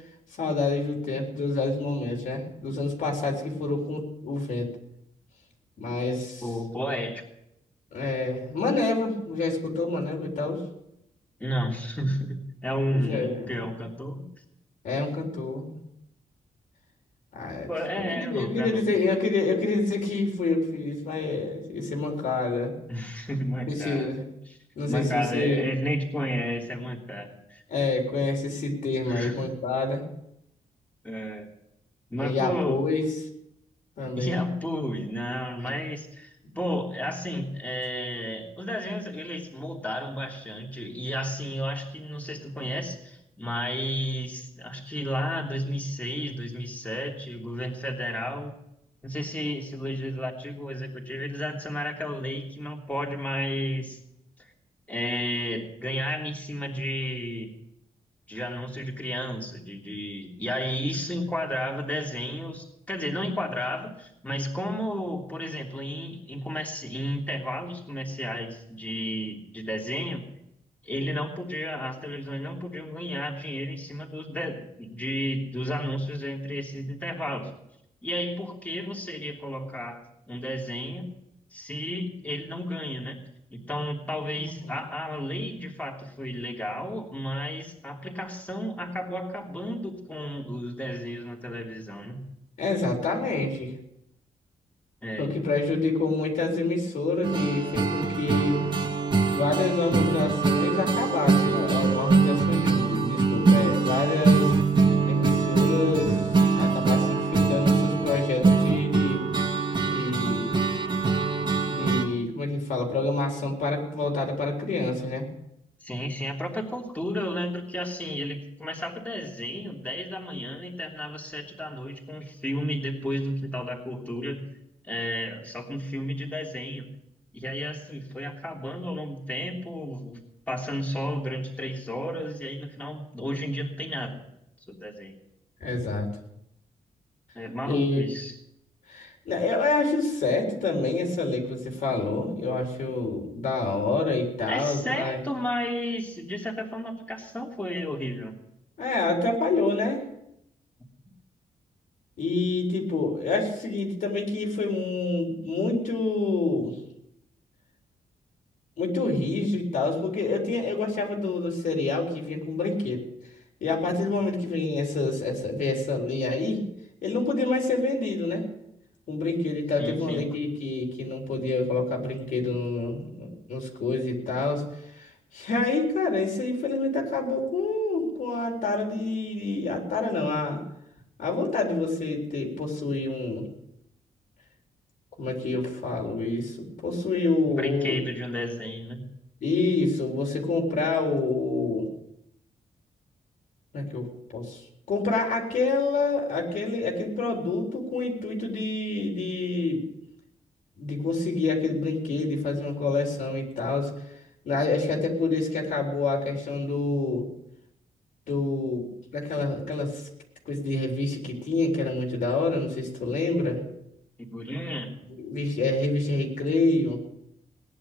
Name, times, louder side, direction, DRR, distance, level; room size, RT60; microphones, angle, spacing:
voice 1, 0.4-4.7 5.8-6.4 7.9-10.6 12.9-13.5 14.8-15.9 17.3-22.7 23.7-24.2 24.8-25.6 27.7-30.1 32.2-33.1 34.0-34.4 84.4-84.8 92.6-93.8 95.2-98.6 99.3-104.6 105.1-109.3 109.8-110.6 111.6-115.3 135.6-136.1 137.6-138.0 138.9-145.2 148.8-150.0 152.2-156.8 158.8-163.1 163.6-166.7 167.0-168.5 169.1-174.6 174.9-180.6 181.2-183.5 185.2-188.0 189.4-191.9 193.7-199.9 200.8-203.9 204.4-207.3 208.3-210.0 210.5-213.6 215.1-217.0, left 3 dB, 75° left, 1 dB, 3.9 m, -27 dB
voice 2, 6.4-7.2 11.4-14.3 17.7-18.8 22.9-24.2 24.5-24.6 24.9-27.6 29.1-29.4 31.0-31.5 32.1-32.8 34.1-48.6 49.0-54.0 54.9-57.5 58.3-70.2 70.8-77.5 78.0-80.0 80.3-81.1 81.5-83.2 83.5-92.2 95.0-95.3 115.8-124.4 124.8-126.9 127.3-130.2 130.5-134.2 134.7-135.2 137.3-138.3 144.5-148.3 164.2-164.3 169.8-170.3 187.6-189.1 214.2-214.9, equal, 10° left, 0 dB, 3.2 m, -32 dB
sound 1, 97.2-112.0, right 4 dB, 35° right, 1.9 m, -23 dB
18.0 x 10.5 x 6.8 m, 0.79 s
wide cardioid pair, 125°, 13 cm